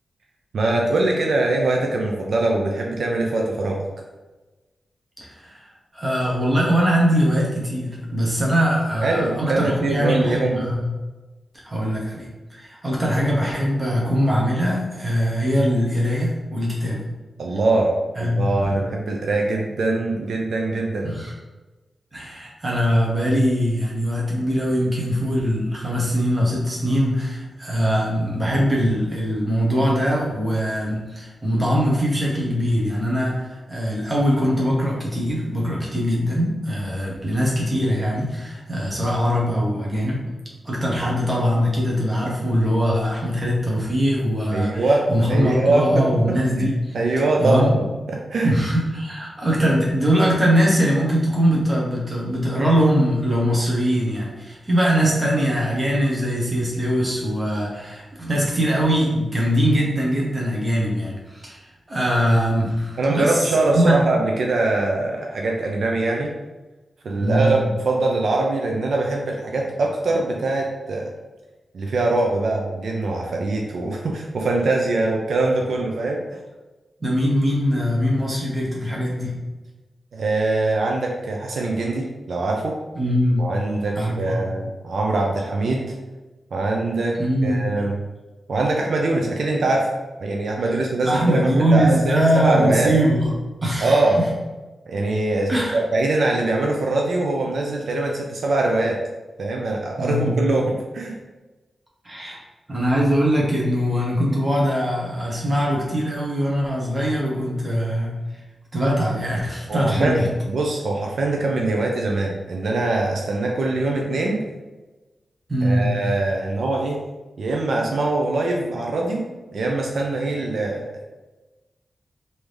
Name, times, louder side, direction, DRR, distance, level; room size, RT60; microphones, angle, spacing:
voice 1, 0.5-3.8 9.0-10.6 17.4-17.9 18.2-21.1 44.5-46.7 46.9-47.8 48.1-48.5 63.0-66.3 67.0-71.1 71.7-76.2 80.1-82.8 83.4-85.9 86.5-87.9 88.5-89.9 90.2-92.9 93.8-94.2 94.9-99.0 99.4-101.1 109.7-114.4 115.6-117.0 117.4-119.2 119.5-121.0, right 2 dB, 75° right, 0 dB, 0.4 m, -22 dB
voice 2, 5.2-5.6 5.9-10.9 11.6-17.1 18.2-18.7 21.0-21.3 22.1-40.2 40.6-46.9 47.4-47.8 48.4-61.6 61.9-64.0 67.2-67.6 77.0-79.3 82.9-83.4 84.0-84.5 87.1-87.7 91.0-93.3 93.6-94.3 95.5-95.8 100.0-100.4 102.0-102.4 102.7-108.1 108.7-110.3 115.5-115.9, equal, 20° right, -4 dB, 0.9 m, -21 dB
3.4 x 2.7 x 3.2 m, 1.2 s
wide cardioid pair, 140°, 0 cm